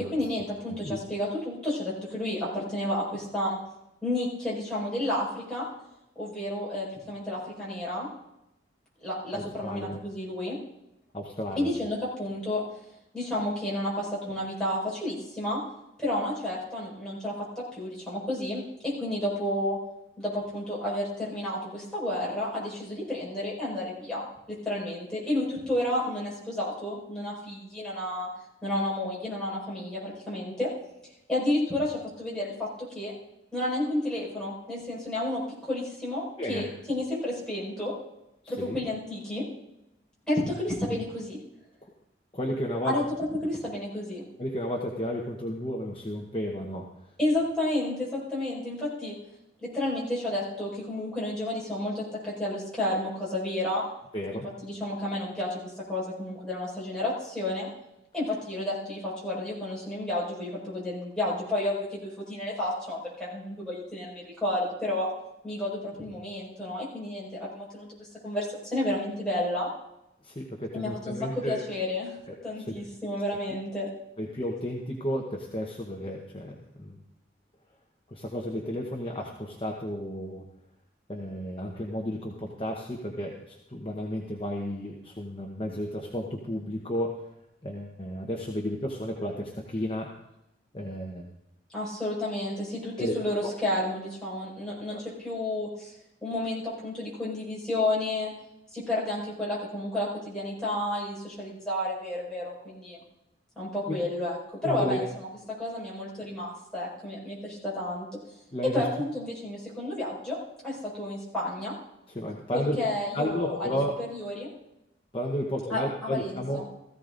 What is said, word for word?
E quindi niente, appunto ci ha spiegato tutto, ci ha detto che lui apparteneva a questa nicchia, diciamo, dell'Africa, ovvero eh, praticamente l'Africa nera, la, l'ha soprannominata così lui, Australia. E dicendo che appunto, diciamo che non ha passato una vita facilissima, però una certa non ce l'ha fatta più, diciamo così, e quindi dopo, dopo appunto aver terminato questa guerra ha deciso di prendere e andare via, letteralmente. E lui tuttora non è sposato, non ha figli, non ha, non ha una moglie, non ha una famiglia praticamente, e addirittura ci ha fatto vedere il fatto che non ha neanche un telefono, nel senso ne ha uno piccolissimo che eh. tiene sempre spento, proprio sì. quelli antichi, e ha detto che lui sta bene così. Quelli che una volta, ha detto proprio che lui sta bene così. Quelli che una volta tiravi contro il muro non si rompevano. Esattamente, esattamente. Infatti, letteralmente ci ha detto che comunque noi giovani siamo molto attaccati allo schermo, cosa vera. Vero. Infatti diciamo che a me non piace questa cosa comunque della nostra generazione. E infatti io l'ho detto, gli faccio, guarda, io quando sono in viaggio voglio proprio godermi il viaggio. Poi ovvio che due fotine le faccio, ma perché comunque voglio tenermi il ricordo, però mi godo proprio il momento, no? E quindi niente, abbiamo tenuto questa conversazione veramente bella. Sì, perché mi ha fatto un sacco piacere, eh, tantissimo, sì, veramente. Sei più autentico te stesso, perché cioè, questa cosa dei telefoni ha spostato eh, anche il modo di comportarsi, perché se tu banalmente vai su un mezzo di trasporto pubblico, eh, adesso vedi le persone con la testa china. Eh, Assolutamente, sì, tutti eh, sul loro schermo, diciamo, no, non c'è più un momento appunto di condivisione. Si perde anche quella che comunque è la quotidianità, il socializzare, vero, vero, quindi è un po' quello, ecco. Però vabbè, insomma, questa cosa mi è molto rimasta, ecco, mi è, mi è piaciuta tanto. E poi appunto invece il mio secondo viaggio è stato in Spagna, sì, perché io alle superiori... Parlando del Portogallo, diciamo,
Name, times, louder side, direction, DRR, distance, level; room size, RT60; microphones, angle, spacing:
voice 1, 0.0-3.6 4.0-5.7 6.2-8.1 9.0-10.6 11.5-12.6 13.1-15.6 16.0-19.8 20.2-28.3 28.6-30.7 31.3-32.7 32.9-33.1 33.5-37.9 38.5-39.4 40.3-41.4 42.8-43.0 43.4-44.2 47.2-49.2 49.7-53.9 54.3-57.7 58.1-65.1 65.4-69.7 70.7-71.2 71.4-72.1 72.4-73.9 91.7-95.9 96.2-98.3 98.7-103.0 103.6-104.4 104.6-105.1 105.6-108.1 108.7-110.4 110.6-111.7 112.5-113.7 114.1-114.5 115.7-116.7, left 1 dB, 5° left, -7 dB, 5.4 m, -31 dB
voice 2, 9.3-10.0 11.1-11.7 36.4-36.7 38.4-38.8 42.3-43.0 44.4-46.9 54.1-54.5 70.2-71.6 72.3-72.8 74.2-77.0 78.1-80.4 81.1-87.2 87.6-90.1 90.7-91.3 93.0-93.5 94.9-95.0 103.9-104.0 104.6-105.0 108.5-108.8 112.1-112.8 113.1-114.0 115.1-116.6, equal, 30° left, -1 dB, 1.0 m, -33 dB
17.5 x 15.0 x 2.6 m, 0.87 s
head